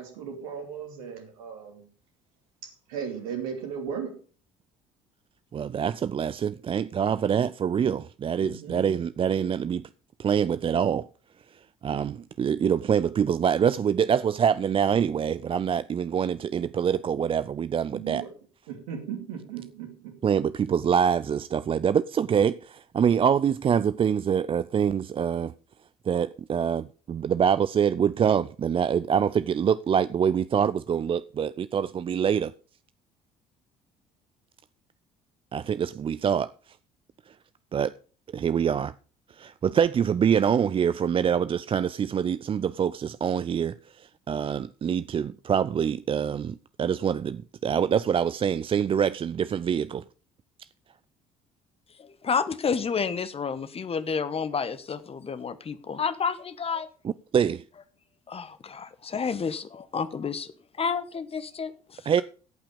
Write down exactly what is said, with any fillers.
school diplomas, and um, hey, they're making it work. Well, that's a blessing. Thank God for that. For real, that is that ain't that ain't nothing to be playing with at all. Um, you know, playing with people's lives. That's what we did. That's what's happening now anyway. But I'm not even going into any political whatever. We done with that. Playing with people's lives and stuff like that. But it's okay. I mean, all these kinds of things are, are things uh, that uh, the Bible said would come, and that, I don't think it looked like the way we thought it was going to look. But we thought it was going to be later. I think that's what we thought. But here we are. Well, thank you for being on here for a minute. I was just trying to see some of the some of the folks that's on here uh, need to probably. Um, I just wanted to. I, that's what I was saying. Same direction, different vehicle. Probably because you in this room. If you were in a room by yourself, there would be more people. Hi, Prophet God. Hey. Oh God. Say hey, Bishop, Uncle Bishop. Uncle Bishop. Hey.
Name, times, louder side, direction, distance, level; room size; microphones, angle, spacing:
voice 1, 0.0-1.9 2.6-4.2 8.4-8.9 17.9-18.3 18.7-20.2, right 7 dB, 75° right, 2.7 m, -37 dB
voice 2, 5.5-9.9 10.2-11.1 11.8-18.2 20.2-25.5 26.1-32.5 35.5-36.5 37.7-37.9 38.3-38.9 39.4-50.0 57.0-57.6 62.1-62.2, right 8 dB, 30° right, 0.4 m, -25 dB
voice 3, 52.0-56.9 58.3-62.1, left 6 dB, 35° left, 1.1 m, -30 dB
17.0 x 5.8 x 5.2 m
figure-of-eight pair, 55°, 18 cm